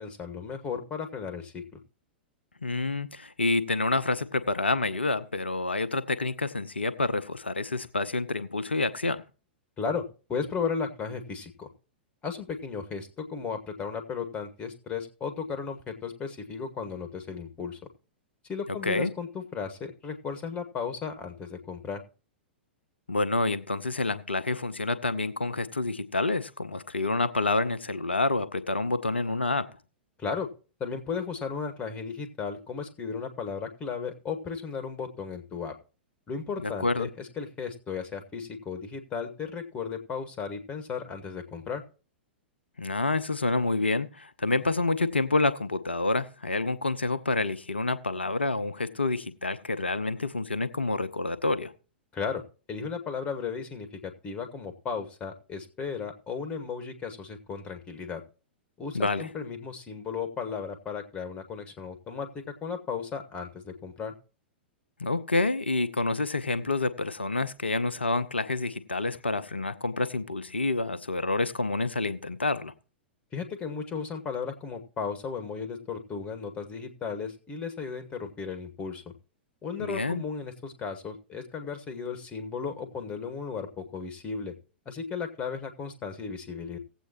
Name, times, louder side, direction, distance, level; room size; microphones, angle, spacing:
voice 1, 0.0-1.6 9.8-10.0 10.3-11.7 12.2-17.8 18.5-22.0 30.2-30.5 30.8-35.8 36.3-41.8 52.1-52.4 52.7-58.2 58.8-64.1 73.3-79.1 79.6-84.5 84.8-86.8, left 5 dB, 20° left, 1.6 m, -35 dB
voice 2, 2.6-9.2 18.8-19.1 23.1-29.7 36.6-37.1 42.8-51.7 58.9-59.3 65.0-72.7 79.8-80.2, left 3 dB, 80° left, 0.7 m, -28 dB
18.0 x 8.0 x 3.0 m
figure-of-eight pair, 100°, 6 cm